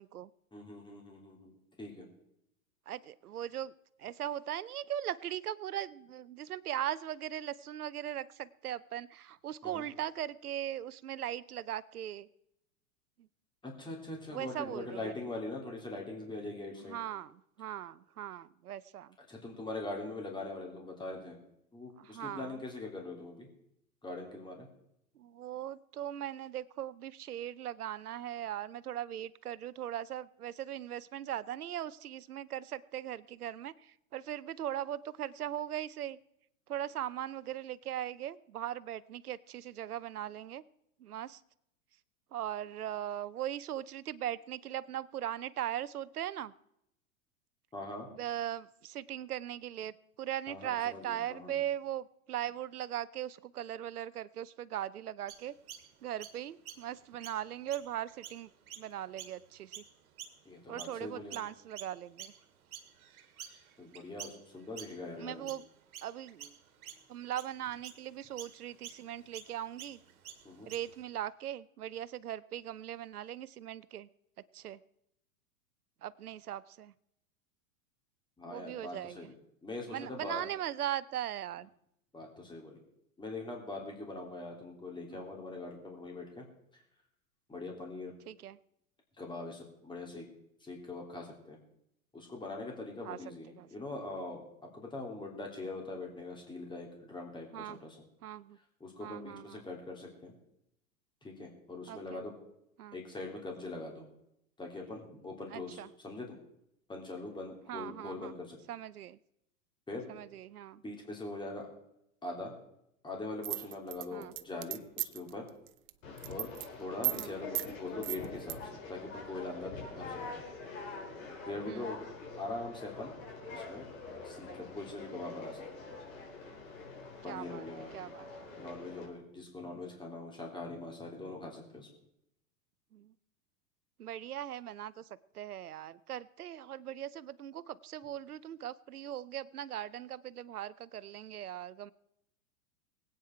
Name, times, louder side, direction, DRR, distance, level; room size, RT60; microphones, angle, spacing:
voice 1, 0.0-0.3 2.9-3.7 4.0-12.3 13.2-13.3 14.3-15.1 16.8-19.2 22.0-22.6 25.2-36.2 36.7-40.6 41.0-41.4 42.3-46.5 48.1-55.5 56.0-58.5 58.8-59.8 60.7-62.3 65.2-65.7 66.0-66.5 67.1-70.0 70.7-74.1 74.5-74.8 76.0-76.9 78.5-79.3 79.9-81.7 85.1-85.2 88.3-88.6 93.0-93.2 93.6-93.7 97.5-97.8 98.2-98.6 99.0-99.6 101.9-102.2 102.8-103.0 105.5-105.9 107.7-108.3 108.7-109.2 110.1-110.8 114.1-114.3 117.1-117.3 121.7-121.9 127.3-127.7 127.9-128.3 132.9-133.1 134.0-141.9, right 11 dB, 85° right, 18 dB, 0.8 m, -39 dB
voice 2, 0.5-2.1 9.6-9.8 13.6-17.0 19.3-21.4 21.7-23.5 24.0-24.7 47.7-48.1 50.5-51.6 60.4-61.4 63.8-65.5 70.4-70.7 78.4-79.3 79.6-80.5 82.1-82.8 83.2-86.4 87.5-88.1 89.2-90.2 90.6-91.6 92.1-94.4 94.7-98.0 98.8-100.3 101.2-102.3 102.9-104.0 104.6-106.4 106.9-108.6 109.9-110.1 110.8-111.7 112.2-112.5 113.0-115.4 116.3-120.3 121.5-122.0 122.4-123.1 123.5-123.9 124.2-125.6 127.2-127.9 128.6-131.9, left 2 dB, 10° left, 0 dB, 3.2 m, -42 dB
Chirp tweet, 55.3-61.0 61.3-71.0, right 9 dB, 70° right, 2.0 m, -50 dB
sound 1, 113.4-115.3 115.7-115.9 116.2-116.7 117.0-117.3 117.5-117.7 118.0-118.6, right 18 dB, 40° right, 0.7 m, -34 dB
Conversation, 116.0-129.1, left 3 dB, 60° left, 4.4 m, -45 dB
20.5 x 9.1 x 4.5 m, 0.78 s
hypercardioid pair, 110°, 44 cm